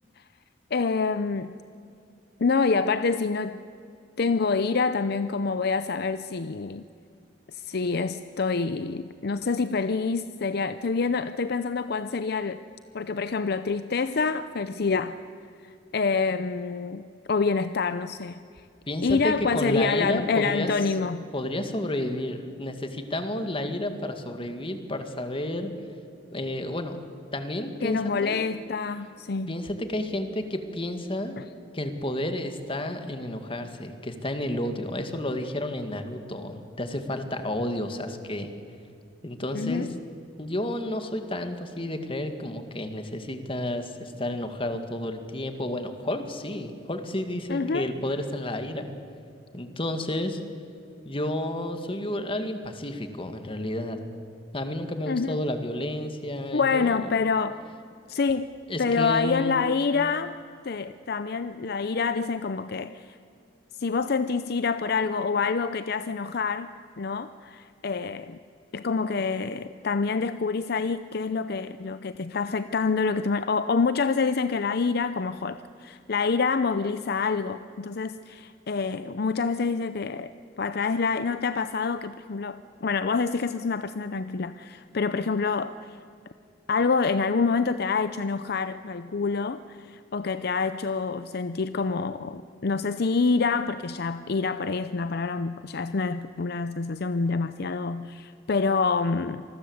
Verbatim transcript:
Em, no, y aparte si no tengo ira, también cómo voy a saber si, si estoy, no sé si feliz sería, estoy viendo, estoy pensando cuál sería el, porque por ejemplo, tristeza, felicidad, em, o bienestar, no sé. Piénsate Ira, que ¿cuál con la sería el, an- ira el podrías, antónimo? podrías sobrevivir. Necesitamos la ira para sobrevivir, para saber, eh, bueno, también Que nos piénsate, molesta, sí. piénsate que hay gente que piensa que el poder está en enojarse, que está en el odio. Eso lo dijeron en Naruto. Te hace falta odio, Sasuke. Entonces, Ujú. yo no soy tanto así de creer como que necesitas estar enojado todo el tiempo. Bueno, Hulk sí. Hulk sí dice que el Ujú. poder está en la ira. Entonces, yo soy u- alguien pacífico en realidad. A mí nunca me ha gustado la Ujú. violencia. Bueno, Yo, pero sí, es pero ahí en la que ira, te- también la ira dicen como que si vos sentís ira por algo o algo que te hace enojar, ¿no? Eh, es como que también descubrís ahí qué es lo que, lo que te está afectando, lo que te- o, o muchas veces dicen que la ira, como Hulk, la ira moviliza algo. Entonces, eh, muchas veces dice que a través de la, ¿no te ha pasado que, por ejemplo, bueno, vos decís que sos una persona tranquila, pero por ejemplo, algo en algún momento te ha hecho enojar, calculo, o que te ha hecho sentir como, no sé si ira, porque ya ira por ahí es una palabra, ya es una, una sensación demasiado, pero... mm,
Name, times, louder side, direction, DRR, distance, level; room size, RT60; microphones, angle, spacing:
voice 1, 0.7-1.5 2.4-3.6 4.2-6.8 7.5-12.6 12.9-15.2 15.6-17.0 17.3-18.4 19.0-21.3 27.8-29.5 31.4-31.5 39.5-39.9 47.5-47.8 55.1-55.4 56.5-57.6 58.1-58.5 58.8-60.4 60.6-63.1 63.8-66.7 67.0-68.4 68.7-80.3 80.6-86.0 86.7-99.4, left 4 dB, 60° left, 12 dB, 0.6 m, -27 dB
voice 2, 18.9-20.7 21.3-25.7 26.3-28.4 29.5-31.4 31.7-38.5 39.2-39.9 40.4-48.9 49.5-50.4 51.1-54.0 54.5-57.3 58.7-59.6, left 1 dB, 30° left, 7 dB, 2.1 m, -31 dB
26.5 x 20.5 x 8.0 m, 2.4 s
head